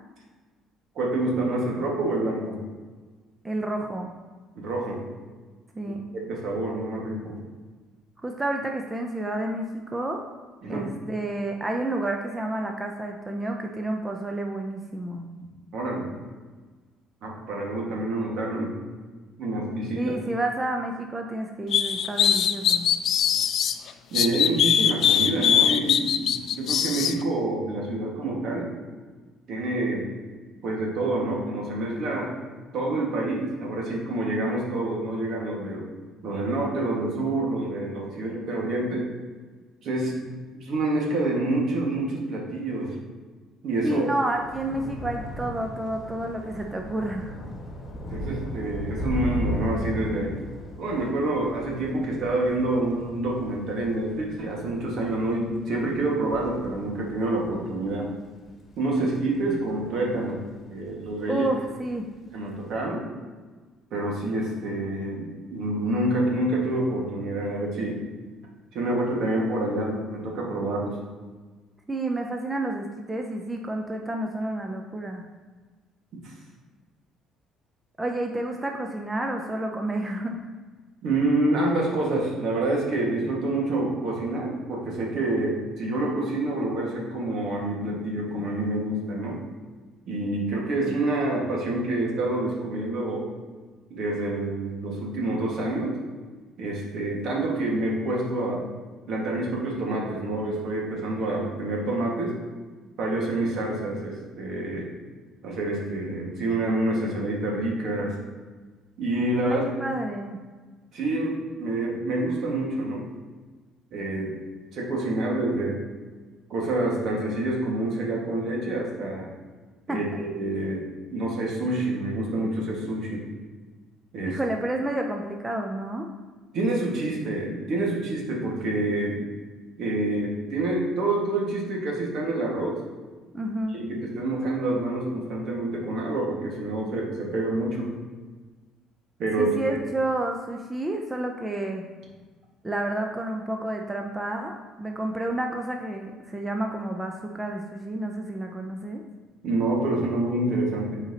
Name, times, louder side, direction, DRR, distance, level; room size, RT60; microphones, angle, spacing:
voice 1, 0.9-2.6 4.5-5.0 6.1-7.4 10.6-10.8 15.7-16.1 17.2-18.7 19.4-20.1 24.1-28.7 29.5-30.1 30.6-32.3 32.7-35.9 36.2-39.1 39.8-40.2 40.5-43.0 43.6-44.1 48.1-50.4 50.8-58.1 58.8-60.4 60.7-61.5 62.3-63.1 63.9-68.0 68.7-71.0 76.2-76.3 81.0-89.4 90.1-93.3 93.9-96.0 96.6-98.6 99.1-102.3 103.0-104.9 105.4-108.2 109.0-109.7 110.9-113.1 113.9-114.3 114.7-115.8 116.5-119.3 119.9-123.2 124.1-124.4 126.5-129.3 129.8-132.8 133.8-137.9 139.2-139.5 149.4-151.0, right 2 dB, 65° right, -2 dB, 1.7 m, -27 dB
voice 2, 3.4-4.1 5.8-6.0 8.2-10.2 10.7-15.2 20.0-22.9 43.8-47.3 61.3-62.0 71.9-75.2 78.0-80.4 109.4-110.4 119.9-120.2 124.3-126.1 133.3-133.8 139.4-141.8 142.6-149.0, right 1 dB, 15° right, 2 dB, 0.6 m, -30 dB
sound 1, 21.7-23.7 24.1-27.1, left 9 dB, 60° left, 0.4 m, -21 dB
Thunder / Rain, 43.8-60.4 60.8-61.2 61.5-61.7, left 1 dB, 40° left, 1.4 m, -37 dB
7.8 x 4.4 x 2.9 m, 1.4 s
cardioid pair, 90°, 0 cm